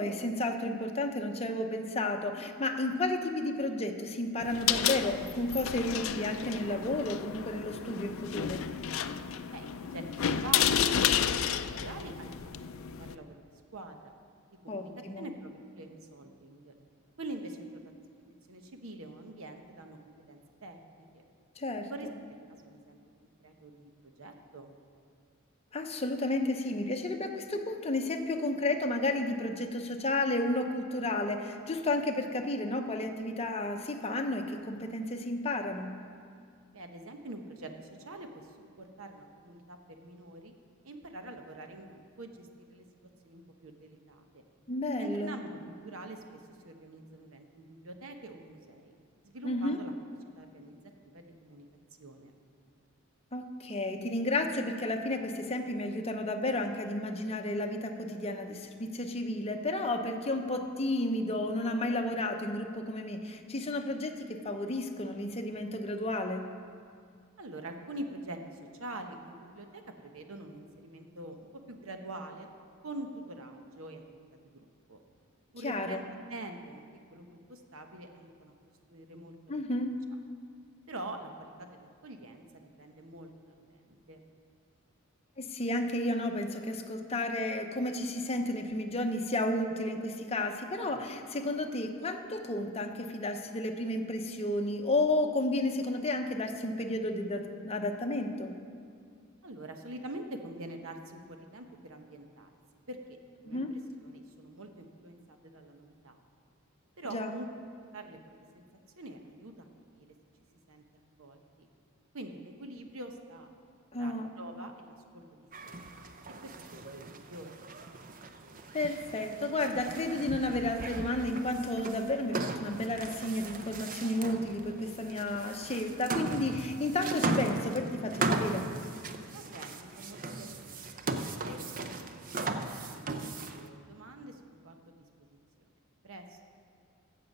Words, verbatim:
È senz'altro importante, non ci avevo pensato, ma in quali tipi di progetto si imparano davvero con cose utili anche nel lavoro o comunque nello studio in futuro? Squadra, di comunicazione e problem solving. Quelle invece in protezione civile o ambiente danno competenze tecniche. Certo. Quali sono un esempio concreto di progetto? Assolutamente sì, mi piacerebbe a questo punto un esempio concreto, magari di progetto sociale o uno culturale, giusto anche per capire, no, quali attività si fanno e che competenze si imparano. Beh, ad esempio in un progetto sociale puoi supportare una comunità per minori e imparare a lavorare in gruppo e gestire le situazioni un po' più delicate. Mentre in Bello. ambito culturale spesso si organizzano eventi in biblioteche o musei, sviluppando la Mhm. capacità organizzativa e di comunicazione. Ok, ti ringrazio perché alla fine questi esempi mi aiutano davvero anche ad immaginare la vita quotidiana del servizio civile, però per chi è un po' timido o non ha mai lavorato in gruppo come me, ci sono progetti che favoriscono l'inserimento graduale? Allora, alcuni progetti sociali in biblioteca prevedono un inserimento un po' più graduale con un tutoraggio e attività di gruppo. Pure Chiaro? eventi brevi e un piccolo gruppo stabile aiutano a costruire molto la fiducia. Mhm. Però la qualità dell'accoglienza dipende molto dall'ente. Eh sì, anche io no, penso che ascoltare come ci si sente nei primi giorni sia utile in questi casi, però secondo te quanto conta anche fidarsi delle prime impressioni o conviene secondo te anche darsi un periodo di dat- adattamento? Allora, solitamente conviene darsi un po' di tempo per ambientarsi, perché le prime Mhm. impressioni sono molto influenzate dalla novità. Però comunque Già. ascoltare le proprie sensazioni aiuta a capire se ci si sente accolti. Quindi l'equilibrio sta tra la Ah. prova e l'ascolto di sé stessi, e questo è prezioso. Perfetto, guarda, credo di non avere altre domande in quanto davvero mi hai fatto una bella rassegna di informazioni utili per questa mia scelta, quindi intanto ci penso, poi ti faccio sapere. Va bene, mi fa molto piacere. Se dovessi avere ulteriori domande sono qua a tua disposizione. A presto.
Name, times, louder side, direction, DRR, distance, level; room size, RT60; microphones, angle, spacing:
voice 1, 0.0-8.6 14.7-15.3 21.6-22.1 25.7-35.9 44.7-45.4 49.4-49.8 53.3-66.4 75.6-76.0 79.5-79.9 85.4-98.5 103.4-103.7 107.1-107.3 113.9-114.3 118.7-128.6, left 1 dB, 30° left, 4 dB, 0.8 m, -32 dB
Heavy Metal Door (Far Away), 4.4-13.2, left 9 dB, 65° left, 0.4 m, -31 dB
voice 2, 9.5-11.5 11.8-14.0 14.6-14.9 15.2-16.7 17.2-17.7 18.5-21.2 21.9-22.1 22.5-24.7 36.7-40.5 40.8-42.8 43.2-44.4 45.0-46.2 46.6-48.9 49.2-49.9 50.3-51.7 52.0-52.3 67.4-72.5 72.8-74.0 74.3-75.0 75.5-76.0 76.3-76.8 77.1-78.5 78.9-79.6 80.9-84.2 99.4-102.5 102.9-103.2 103.4-106.2 107.0-107.5 107.9-108.6 109.0-109.7 109.9-110.0 110.7-110.8 111.2-111.7 112.1-113.5 114.0-115.7 116.4-117.5 129.3-135.0 136.0-136.4, right 1 dB, 75° right, 5 dB, 1.0 m, -45 dB
sound 1, 115.5-133.7, right 2 dB, 40° right, 0.6 m, -37 dB
15.0 x 6.8 x 5.4 m, 2.2 s
head